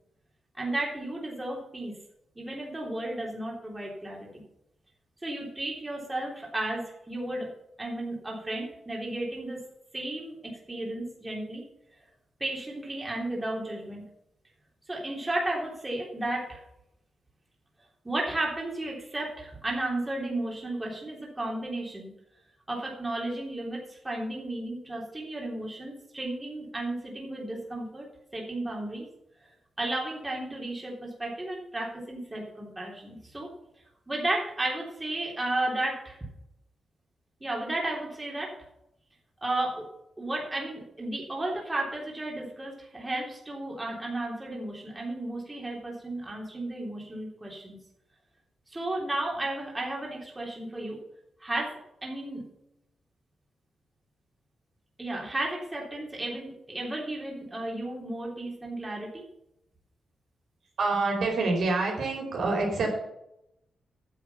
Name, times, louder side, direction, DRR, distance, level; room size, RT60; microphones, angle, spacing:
voice 1, 0.6-1.9 2.3-4.4 5.2-7.5 7.8-9.6 9.9-11.6 12.4-14.0 14.9-16.6 18.0-22.1 22.7-28.0 28.3-29.1 29.8-33.5 34.1-36.2 37.4-38.5 39.4-39.8 40.2-47.8 48.7-51.0 51.4-52.4 55.0-59.2, right 1 dB, 15° right, -2 dB, 3.4 m, -33 dB
voice 2, 60.8-63.0, right 3 dB, 70° right, 0 dB, 4.4 m, -26 dB
9.9 x 7.6 x 7.1 m, 0.82 s
cardioid pair, 95°, 0 cm